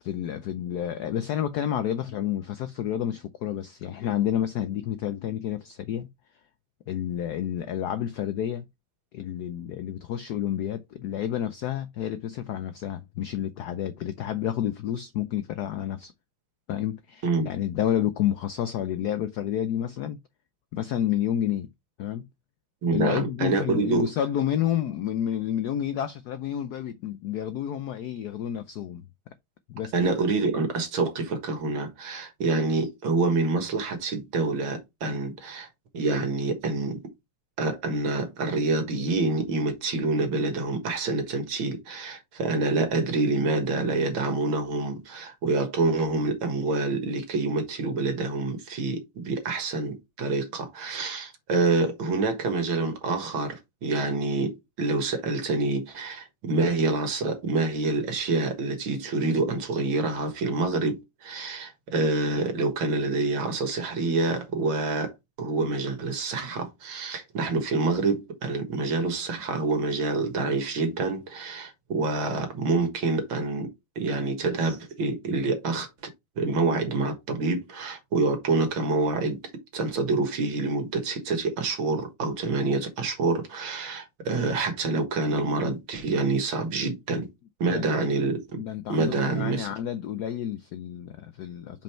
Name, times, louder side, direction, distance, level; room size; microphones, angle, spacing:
voice 1, 0.0-6.1 6.9-8.7 9.1-16.1 16.7-20.2 20.7-21.7 22.0-22.2 22.9-29.0 29.7-30.1 87.7-87.9 88.6-91.8, left 10 dB, 85° left, 0.8 m, -30 dB
voice 2, 22.8-24.1 29.9-35.7 35.9-37.0 37.6-75.9 76.4-79.4 79.7-87.3 87.6-88.6 88.9-89.7, right 3 dB, 70° right, 2.3 m, -27 dB
5.4 x 5.2 x 4.3 m
omnidirectional pair, 2.4 m